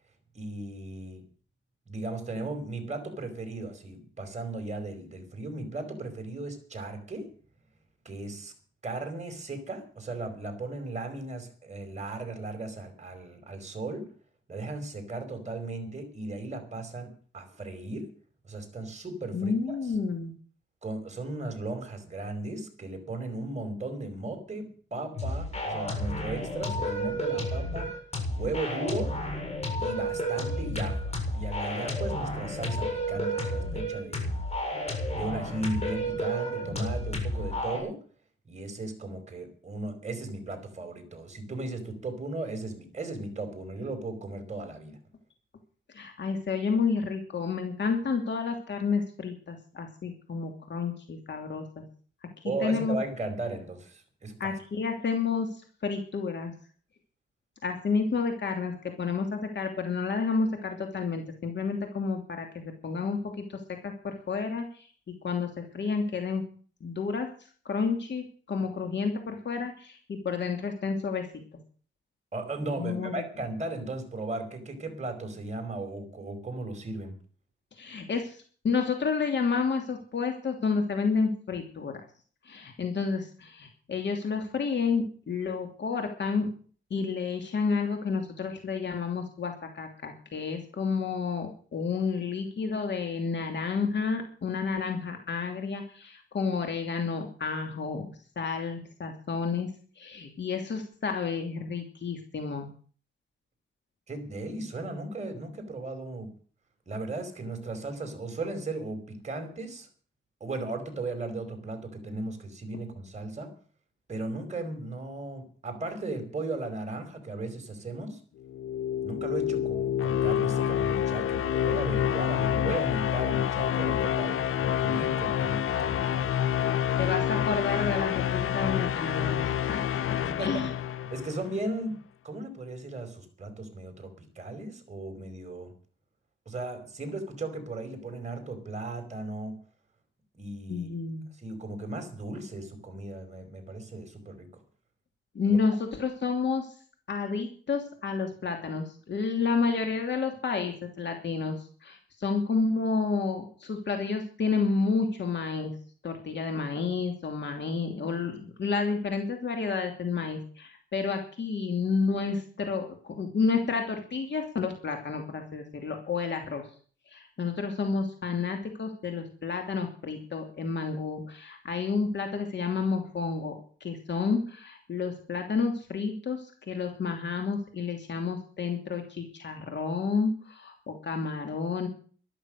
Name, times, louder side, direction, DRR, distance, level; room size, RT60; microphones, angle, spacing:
voice 1, 0.3-1.2 1.9-7.3 8.0-8.5 8.8-14.1 14.5-18.1 18.4-19.9 20.8-27.9 28.3-29.2 29.8-34.4 35.1-38.0 38.5-45.0 52.4-54.6 72.3-77.2 104.1-106.4 106.9-109.9 110.4-113.5 114.1-118.2 119.0-126.3 130.2-130.7 131.1-135.7 136.4-139.6 140.3-140.9 141.3-144.5 145.5-145.6, right 2 dB, 35° right, 6 dB, 5.0 m, -36 dB
voice 2, 19.3-20.3 45.9-51.8 52.4-53.0 54.4-55.5 55.8-56.5 57.6-63.4 63.8-64.9 65.2-66.4 66.8-67.3 67.6-71.3 72.8-73.1 77.8-78.4 78.6-81.9 82.4-86.5 86.9-99.7 100.0-102.7 127.0-130.7 140.7-141.3 145.3-146.7 147.1-155.7 156.0-166.6 167.1-181.9, left 5 dB, 60° left, 4 dB, 2.9 m, -30 dB
sound 1, 25.2-37.8, equal, 30° left, 7.4 m, -31 dB
sound 2, 118.4-131.5, left 10 dB, 90° left, 0.6 m, -28 dB
13.5 x 12.5 x 6.6 m, 0.42 s
cardioid pair, 105°, 21 cm